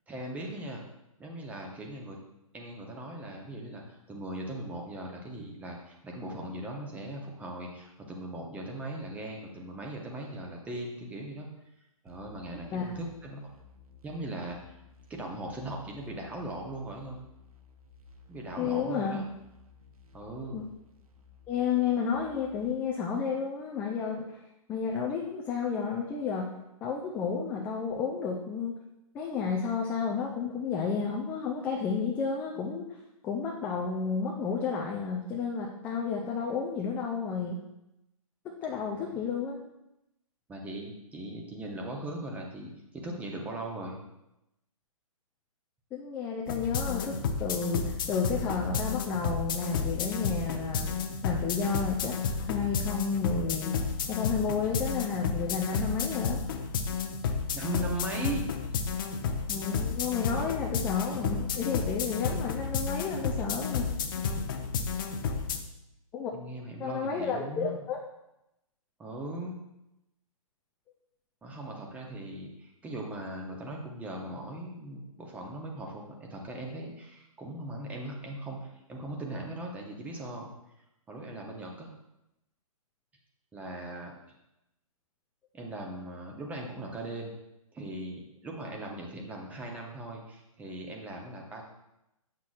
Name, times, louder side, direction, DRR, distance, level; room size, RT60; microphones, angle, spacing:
voice 1, 0.1-0.8 1.2-2.2 2.5-11.5 12.0-13.4 14.0-14.6 15.1-17.2 18.3-19.2 20.1-20.7 38.7-39.2 40.5-44.0 57.6-58.5 66.3-67.7 69.0-69.6 71.4-80.5 81.1-81.9 83.5-84.1 85.5-87.4 87.7-91.6, right 1 dB, 10° right, 0 dB, 0.8 m, -39 dB
sound 1, 12.1-22.7, left 4 dB, 80° right, 0.9 m, -56 dB
voice 2, 18.6-19.2 20.5-20.6 21.5-24.2 24.7-26.5 26.8-28.7 29.1-33.0 33.2-37.6 38.4-39.6 45.9-50.9 51.2-52.2 52.5-53.7 54.1-56.4 59.5-63.9 66.1-66.3 66.8-68.0, left 5 dB, 10° left, -1 dB, 0.3 m, -31 dB
sound 2, 46.5-65.6, left 5 dB, 35° left, 0.6 m, -32 dB
8.2 x 5.9 x 2.4 m, 0.89 s
hypercardioid pair, 140°, 18 cm